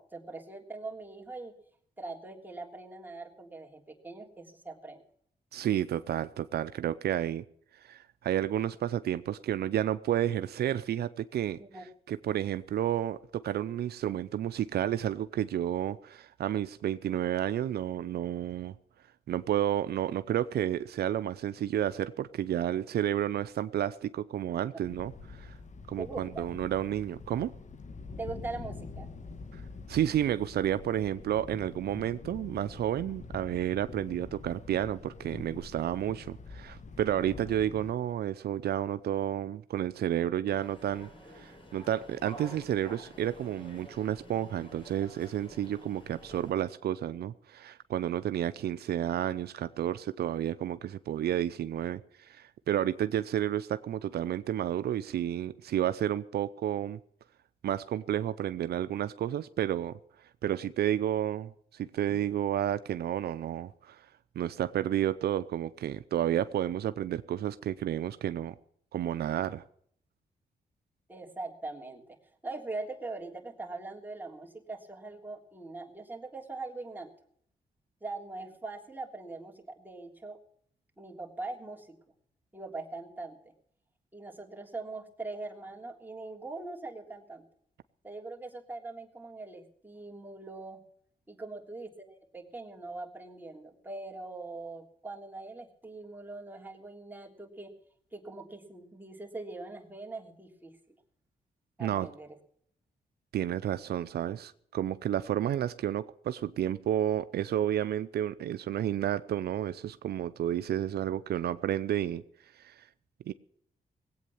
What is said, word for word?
Entonces, por eso yo tengo mi hijo y trato de que él aprenda a nadar porque desde pequeño que eso se aprende. Sí, total, total. Creo que hay, hay algunos pasatiempos que uno ya no puede ejercer. Fíjate que, Claro. que, por ejemplo, tocar un instrumento musical es algo que yo a mis veintinueve años no, no, no puedo, no, no creo que sea lo más sencillo de hacer porque ya el cerebro no es tan plástico como antes, ¿no? ¿Te Como cuando gusta? uno era un niño. ¿Cómo? ¿Te gusta la música? Sí, sí, me gustaría, por ejemplo, en algún momento más joven, haber aprendido a tocar piano porque me gustaba mucho. Pero ahorita yo digo, no, eso ya uno todo con el cerebro ya no tan, no tan. Antes el cerebro es- era como mucho una esponja, entonces es sencillo como que absorba las cosas, ¿no? Cuando uno tenía quince años, catorce, todavía como que se podía, diecinueve. Pero ahorita ya el cerebro está como totalmente maduro y sí, sí va a ser un poco más complejo aprender algunas cosas, pero, pero sí te digo, sí te digo, ah, que no, no, no, no está perdido todo, como que todavía podemos aprender cosas que creemos que no, como nadar. Exactamente. No, y fíjate que ahorita que estás hablando de la música, eso es algo innato. Yo siento que eso es algo innato. O sea, no es fácil aprender música. De hecho, mi papá es músico, mi papá es cantante. Y nosotros somos tres hermanos y ninguno salió cantante. O sea, yo creo que eso está también como en el estímulo. Y como tú dices, desde pequeño uno va aprendiendo. Pero cuando no hay el estímulo, no es algo innato que, que como que se dice se lleva en las venas, es difícil No, aprender eso. tienes razón, ¿sabes? Como que las formas en las que uno ocupa su tiempo, eso obviamente, un- eso no es innato, ¿no? Eso es como tú dices, eso es algo que uno aprende y,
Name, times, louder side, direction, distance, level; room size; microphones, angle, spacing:
voice 1, 0.0-1.6 2.0-5.0 11.6-12.2 26.0-26.5 28.2-29.1 71.1-72.2 72.4-77.1 78.0-80.4 81.0-82.0 82.5-83.5 84.1-87.4 88.0-90.8 91.3-97.8 98.1-100.8 101.8-102.4, right 3 dB, 10° right, 3.3 m, -42 dB
voice 2, 5.5-7.4 7.8-11.6 12.1-18.7 19.3-25.5 25.9-27.5 29.5-29.6 29.9-41.1 41.3-57.0 57.6-59.9 60.4-64.0 64.4-68.5 68.9-69.6 101.8-102.1 103.3-112.2 112.6-112.9 113.3-113.4, right 11 dB, 85° right, 0.6 m, -31 dB
Thunder, 24.8-37.9, left 4 dB, 50° left, 1.3 m, -46 dB
sound 1, 40.4-46.5, equal, 30° left, 6.4 m, -50 dB
19.0 x 8.6 x 7.1 m
cardioid pair, 80°, 16 cm